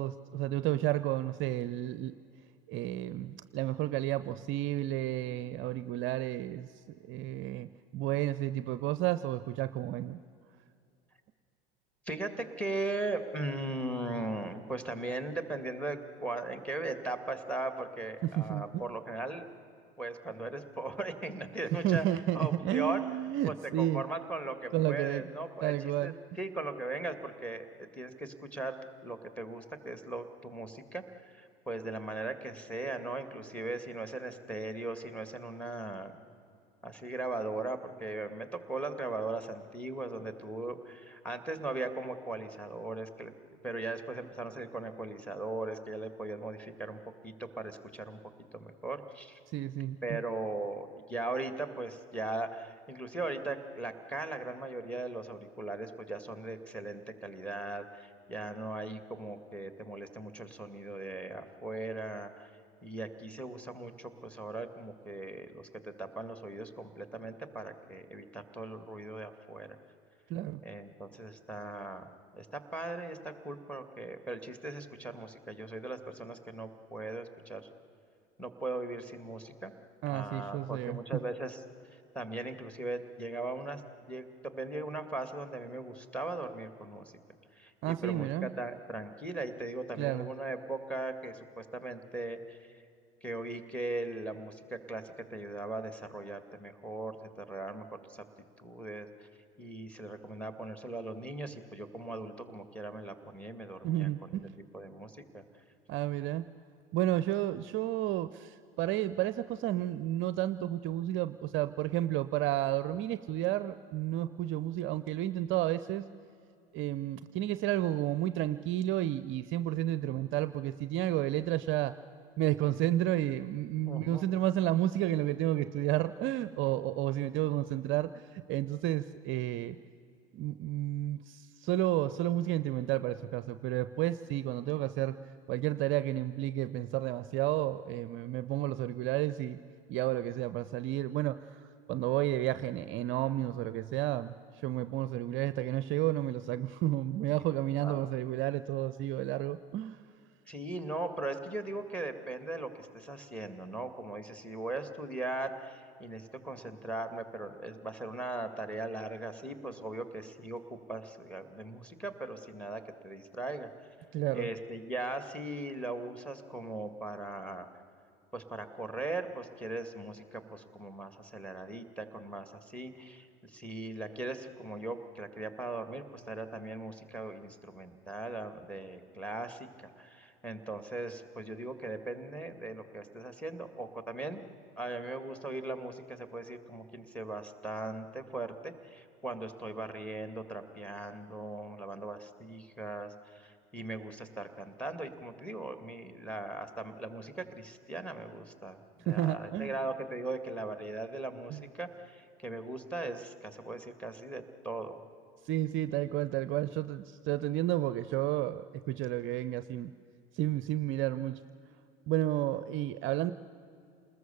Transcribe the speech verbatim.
o sea, te gusta escuchar con, no sé, el- eh, la mejor calidad posible, auriculares eh, buenos, ese tipo de cosas, o escuchás como en... Fíjate que, mm, pues también dependiendo de cua- en qué etapa estaba, porque ah, por lo general, pues cuando eres pobre y no tienes mucha opción, pues te Sí, conformas con lo que con lo puedes, que, ¿no? El tal chiste es, cual. sí, con lo que vengas, porque eh, tienes que escuchar lo que te gusta, que es lo, tu música, pues de la manera que sea, ¿no? Inclusive si no es en estéreo, si no es en una así grabadora, porque me tocó las grabadoras antiguas donde tú, antes no había como ecualizadores, que le- pero ya después empezaron a salir con ecualizadores, que ya le podías modificar un poquito para escuchar un poquito mejor, Sí, sí. pero ya ahorita pues ya, inclusive ahorita la, acá la gran mayoría de los auriculares pues ya son de excelente calidad, ya no hay como que te moleste mucho el sonido de afuera. Y aquí se usa mucho, pues ahora como que los que te tapan los oídos completamente para que evitar todo el ruido de afuera. Claro. Entonces está, está padre y está cool, porque, pero el chiste es escuchar música. Yo soy de las personas que no puedo escuchar, no puedo vivir sin música, Ah, sí, ah, yo porque sé. muchas veces también inclusive llegaba unas, lle- también llegó una fase donde a mí me gustaba dormir con música. Ah, Y pero sí, música mira. ta- tranquila. Y te digo, también hubo Claro. una época que supuestamente que oí que la música clásica te ayudaba a desarrollarte mejor, se te desarrollaban mejor tus aptitudes, y se le recomendaba ponérselo a los niños, y pues yo como adulto como quiera me la ponía y me dormía con ese tipo de música. Ah, mira. Bueno, yo, yo para, e- para esas cosas no, no tanto escucho música. O sea, por ejemplo, para dormir y estudiar no escucho música, aunque lo he intentado a veces. Em, tiene que ser algo como muy tranquilo y, y cien por ciento instrumental, porque si tiene algo de letra ya me desconcentro y m- me Ujú. concentro más en la música que en lo que tengo que estudiar o, o- o si me tengo que concentrar. Entonces, eh, mm, solo, solo música instrumental para esos casos, pero después sí, cuando tengo que hacer cualquier tarea que no implique pensar demasiado, eh, me, me pongo los auriculares y, y hago lo que sea para salir. Bueno, cuando voy de viaje en, en ómnibus o lo que sea, yo me pongo los auriculares hasta que no llego, no me los saco. Me bajo caminando con los Ah, auriculares, todo sigo de largo. sí, no, pero es que yo digo que depende de lo que estés haciendo, ¿no? Como dices, si voy a estudiar y necesito concentrarme, pero es- va a ser una tarea larga, sí, pues obvio que sí ocupas eh, de música, pero sin nada que te distraiga. Claro, Este, ya si la usas como para, pues para correr, pues quieres música pues como más aceleradita, con más así. Si la quieres como yo, que la quería para dormir, pues era también música instrumental, ah, de clásica. Entonces, pues yo digo que depende de lo que estés haciendo. O co- también a mí me gusta oír la música, se puede decir como quien dice, bastante fuerte cuando estoy barriendo, trapeando, lavando vasijas, y me gusta estar cantando. Y como te digo, mi, la, hasta la música cristiana me gusta. A ese grado que te digo de que la variedad de la música que me gusta es, casi se puede decir, casi de todo. sí, sí, tal cual, tal cual. Yo te, yo te entiendo porque yo escucho lo que venga sin, sin, sin mirar mucho. Bueno, y hablando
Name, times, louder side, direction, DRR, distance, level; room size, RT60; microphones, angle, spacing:
voice 1, 0.0-2.2 2.7-6.7 7.1-10.2 18.2-18.8 21.7-24.0 24.7-25.3 25.6-26.2 49.5-50.2 70.3-70.6 80.0-81.0 87.8-88.5 90.0-90.3 103.8-104.5 105.9-106.5 106.9-116.1 116.7-121.9 122.4-129.8 130.3-135.2 135.5-139.6 139.9-150.0 164.1-164.5 199.1-199.8 201.5-201.6 205.4-209.9 210.3-211.4 212.1-213.3, right 14 dB, 40° right, 13 dB, 0.6 m, -31 dB
voice 2, 12.1-19.4 20.0-22.1 22.3-23.0 23.5-28.8 29.0-36.2 36.8-43.3 43.6-48.2 48.5-49.4 50.0-62.5 62.8-69.8 70.6-72.1 72.3-77.7 78.4-79.7 80.1-81.6 81.9-83.8 84.1-87.1 87.6-92.8 93.2-98.2 98.6-99.3 99.6-104.4 104.7-105.4 123.8-124.2 147.8-148.0 150.5-163.7 164.3-167.7 168.3-179.7 180.0-184.4 184.8-198.8 199.0-205.0, right 2 dB, 5° left, 8 dB, 2.1 m, -39 dB
28.5 x 20.5 x 7.0 m, 2.5 s
hypercardioid pair, 80°, 30 cm